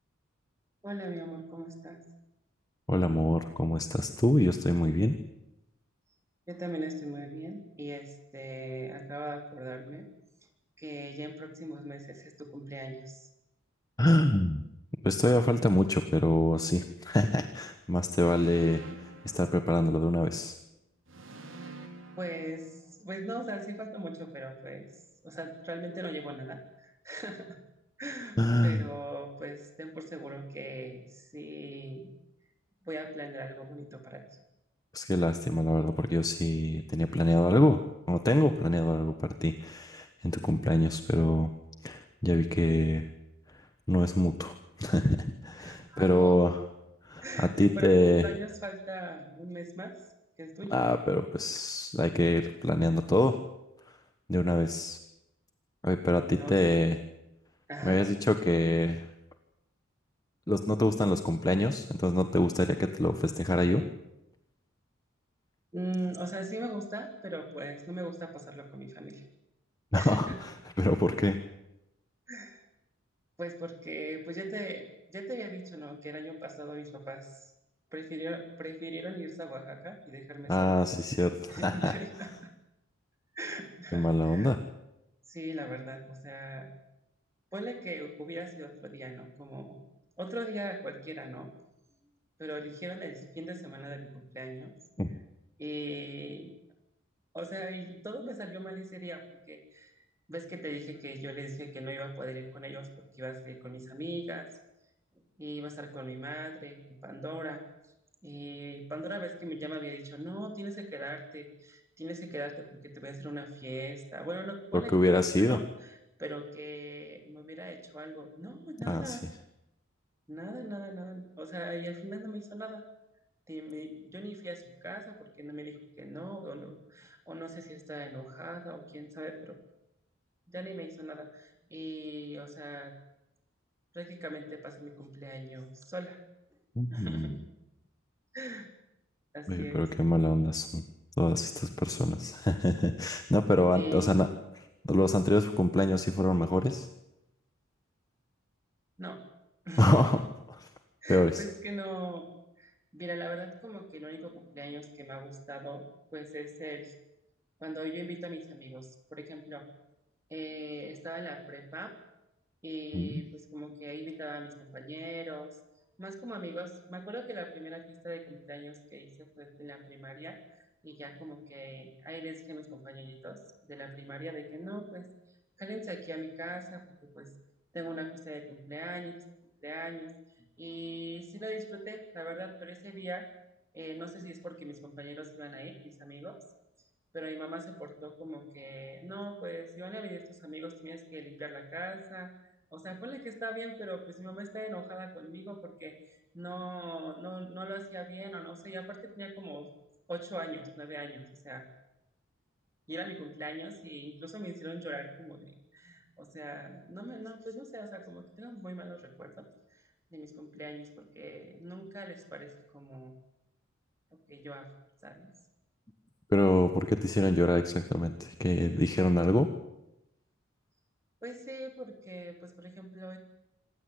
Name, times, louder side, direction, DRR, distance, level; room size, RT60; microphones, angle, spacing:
voice 1, 0.8-2.0 6.5-10.1 10.8-13.3 21.6-21.9 22.2-24.9 25.2-27.6 28.0-32.1 32.8-34.2 45.6-46.4 47.2-49.9 50.4-50.9 56.4-56.9 57.7-58.0 65.7-69.2 69.9-70.4 72.3-72.7 73.4-74.8 75.1-77.5 77.9-80.8 81.1-82.5 83.3-84.5 85.3-86.7 87.5-89.8 90.2-91.5 92.4-94.7 95.6-96.5 97.3-102.9 103.2-104.5 105.1-107.6 108.2-114.9 115.4-119.2 120.3-122.8 123.5-129.6 130.5-132.9 133.9-136.2 136.9-137.3 138.3-138.7 139.3-139.8 143.7-144.1 149.0-149.2 149.6-150.0 151.0-152.3 152.6-155.8 156.1-156.9 157.6-159.6 160.3-161.9 162.6-165.5 166.0-170.4 170.8-175.0 175.6-177.3 177.7-179.2 179.6-180.1 180.6-183.2 183.7-186.3 187.1-192.3 192.7-199.7 200.1-201.6 202.9-209.4 209.7-209.8 210.1-213.2 214.3-214.7 215.0-215.3 221.2-223.2, right 1 dB, 15° right, 5 dB, 3.4 m, -41 dB
voice 2, 2.9-5.2 14.0-14.6 15.0-20.6 28.4-28.8 34.9-37.8 38.1-41.5 41.8-43.1 43.9-46.5 47.0-48.3 50.7-53.4 53.9-54.0 54.3-55.0 55.8-57.0 57.8-59.1 60.5-63.9 69.9-70.5 70.8-71.4 80.5-81.9 83.9-84.6 95.0-95.1 114.9-115.6 118.9-119.2 136.8-137.4 139.5-140.8 141.2-144.3 144.9-146.9 149.8-150.2 151.1-151.4 162.9-163.1 216.3-219.5, left 1 dB, 20° left, 8 dB, 1.2 m, -26 dB
sound 1, 18.1-20.3 21.1-23.3, right 2 dB, 75° right, 3.4 m, -48 dB
26.5 x 15.5 x 9.8 m, 0.88 s
head